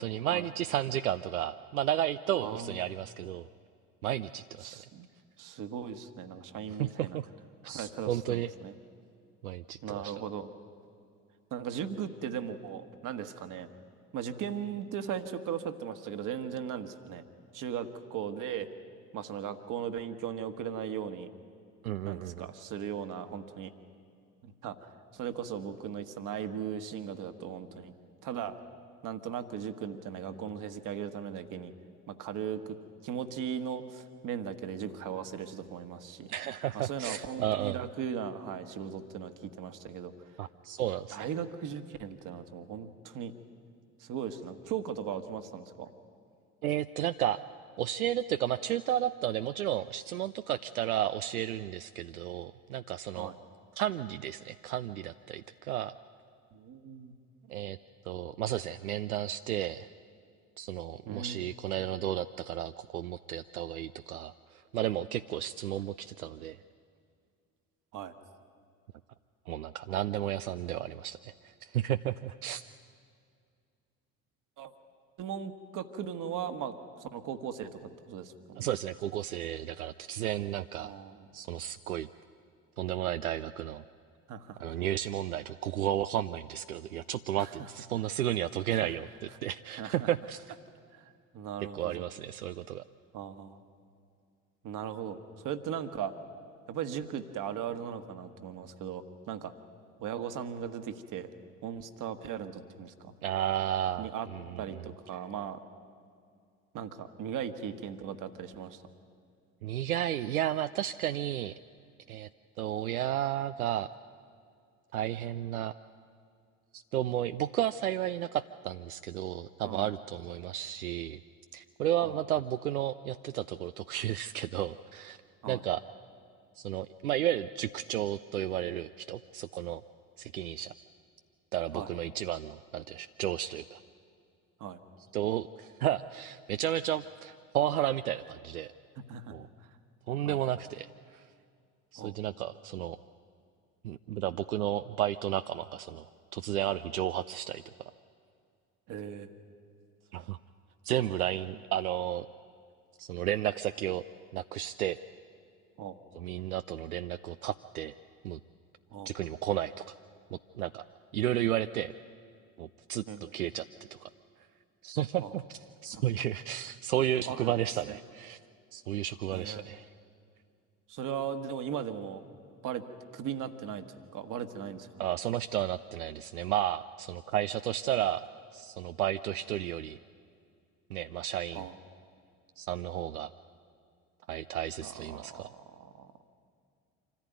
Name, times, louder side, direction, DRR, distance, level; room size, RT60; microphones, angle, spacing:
voice 1, 0.0-3.5 4.0-4.8 6.8-7.3 7.6-8.5 9.4-10.2 21.8-22.5 36.3-37.8 40.4-41.2 46.6-47.4 47.8-53.3 53.8-55.9 57.5-57.8 58.0-59.9 60.6-66.6 69.5-72.7 78.6-80.9 81.3-82.1 82.8-83.8 84.6-90.5 91.7-92.8 103.2-104.6 109.6-111.5 112.1-112.3 112.6-113.9 114.9-115.7 116.7-121.2 121.5-125.2 125.5-125.8 126.6-129.8 130.2-130.7 131.5-133.8 135.1-138.7 139.3-139.5 140.1-141.2 141.9-143.0 143.8-147.6 150.1-150.4 150.8-152.3 153.0-154.0 154.3-155.0 156.2-157.9 158.2-158.4 159.1-159.8 160.3-160.8 161.1-161.9 162.6-164.1 164.8-168.4 168.7-169.9 175.0-178.3 178.5-180.0 180.9-181.6 182.6-183.3 184.3-185.5, right 12 dB, 80° right, 11 dB, 0.5 m, -33 dB
voice 2, 2.4-2.8 4.6-5.1 5.4-7.2 7.7-8.7 9.8-10.5 11.5-13.7 14.1-17.2 17.5-18.7 19.1-21.3 22.0-23.7 24.4-27.9 28.2-28.6 29.0-31.7 32.1-32.8 33.0-36.3 36.7-40.1 41.1-43.3 44.0-45.9 53.1-53.4 56.5-57.1 61.0-61.4 67.9-68.1 69.9-70.0 74.6-74.7 75.2-78.8 80.8-81.3 84.3-84.6 87.4-87.5 88.7-88.9 89.8-90.1 90.9-92.0 93.1-93.6 94.6-96.1 96.7-99.5 100.0-101.3 101.6-103.1 104.0-104.3 104.6-105.6 106.7-108.8 119.6-119.9 122.0-122.2 125.4-125.6 131.7-131.9 134.6-134.8 139.0-139.3 140.2-140.4 142.0-142.2 148.9-149.3 155.8-156.0 158.9-159.1 163.1-163.3 165.2-165.3 165.9-166.0 167.3-167.5 167.9-168.0 169.3-169.7 170.9-172.2 172.6-172.8 173.1-173.8 174.1-175.1 181.5-181.8 184.8-186.1, right 8 dB, 45° right, 10 dB, 1.5 m, -38 dB
26.0 x 14.5 x 9.3 m, 2.3 s
figure-of-eight pair, 60°, 43 cm